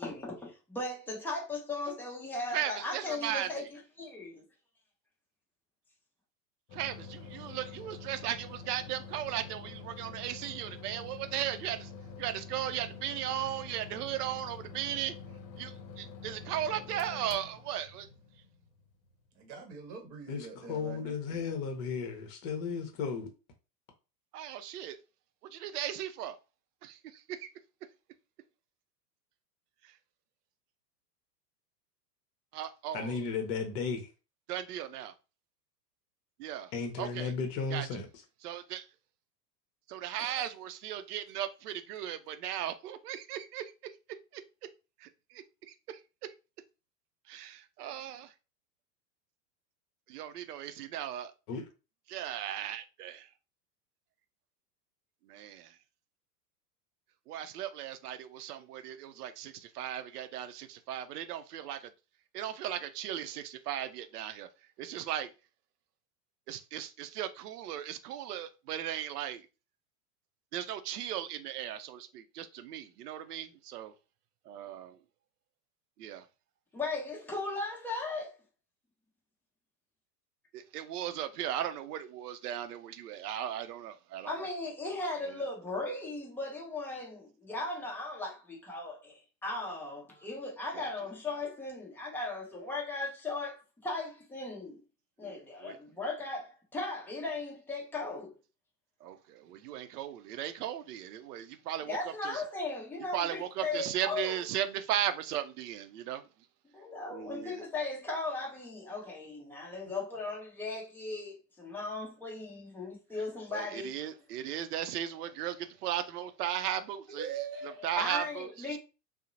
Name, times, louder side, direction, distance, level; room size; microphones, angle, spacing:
voice 1, 0.0-4.4 76.7-78.4 84.2-94.8 95.2-98.3 101.8-104.4 106.7-113.9 118.0-118.8, left 2 dB, 5° left, 0.5 m, -37 dB
voice 2, 2.5-3.5 6.7-11.9 12.2-15.1 15.6-18.1 24.3-25.0 25.5-26.4 26.8-27.5 32.5-33.2 34.5-35.1 36.4-36.7 37.0-37.3 37.7-37.9 38.4-38.8 39.9-43.9 44.3-44.4 45.0-46.0 47.3-48.3 50.1-51.3 52.1-53.3 55.3-55.7 57.3-61.9 62.3-64.5 64.8-65.3 66.5-69.5 70.5-73.9 74.5-75.0 76.0-76.2 80.5-84.3 90.7-90.9 95.2-95.8 99.0-102.0 102.2-102.4 103.1-106.2 107.1-107.6 113.5-117.3 117.8-118.8, right 11 dB, 70° right, 0.5 m, -37 dB
sound 1, 6.7-19.3, left 5 dB, 85° left, 0.6 m, -47 dB
voice 3, 19.4-21.2 40.2-40.5 117.1-118.2, right 6 dB, 40° right, 0.9 m, -42 dB
voice 4, 20.3-23.3 32.9-34.1 36.7-38.1 51.5-51.6, left 5 dB, 35° left, 0.7 m, -35 dB
2.7 x 2.0 x 2.5 m
figure-of-eight pair, 95°, 50 cm